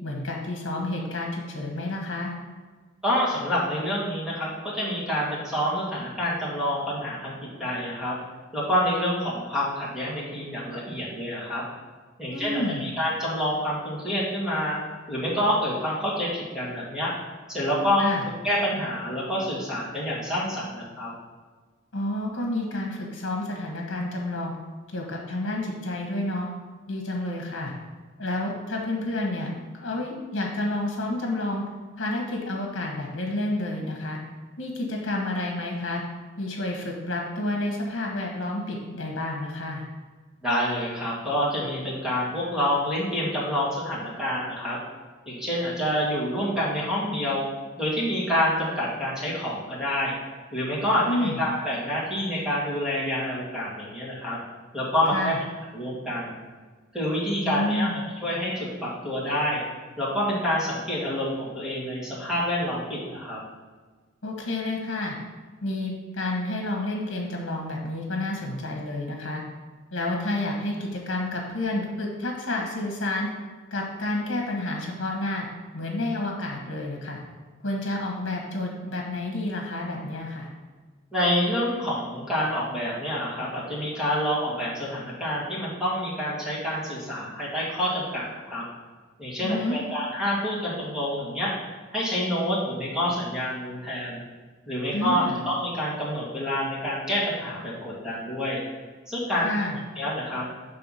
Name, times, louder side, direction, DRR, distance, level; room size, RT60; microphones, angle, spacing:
voice 1, 0.0-2.3 12.3-12.8 18.0-18.2 21.9-24.5 24.9-26.5 26.9-27.7 28.2-29.5 29.8-31.6 32.0-34.2 34.6-36.0 36.4-39.8 51.0-51.4 55.1-55.4 57.4-58.0 64.2-65.2 65.6-69.4 69.9-73.3 73.7-75.5 75.7-77.2 77.6-80.5 89.4-89.8 94.9-95.4 99.4-99.8, left 1 dB, 65° left, 0 dB, 1.3 m, -30 dB
voice 2, 3.0-7.3 7.6-8.2 8.5-11.6 12.2-14.8 15.1-17.1 17.5-18.0 18.4-21.1 40.4-44.8 45.3-47.4 47.8-50.1 50.5-54.4 54.7-55.3 55.7-56.4 56.9-57.9 58.2-59.6 60.0-63.4 81.1-88.6 89.2-91.5 91.9-94.2 94.7-98.6 99.1-99.5 100.0-100.5, equal, 5° right, -7 dB, 1.8 m, -27 dB
6.7 x 3.4 x 5.6 m, 1.4 s
head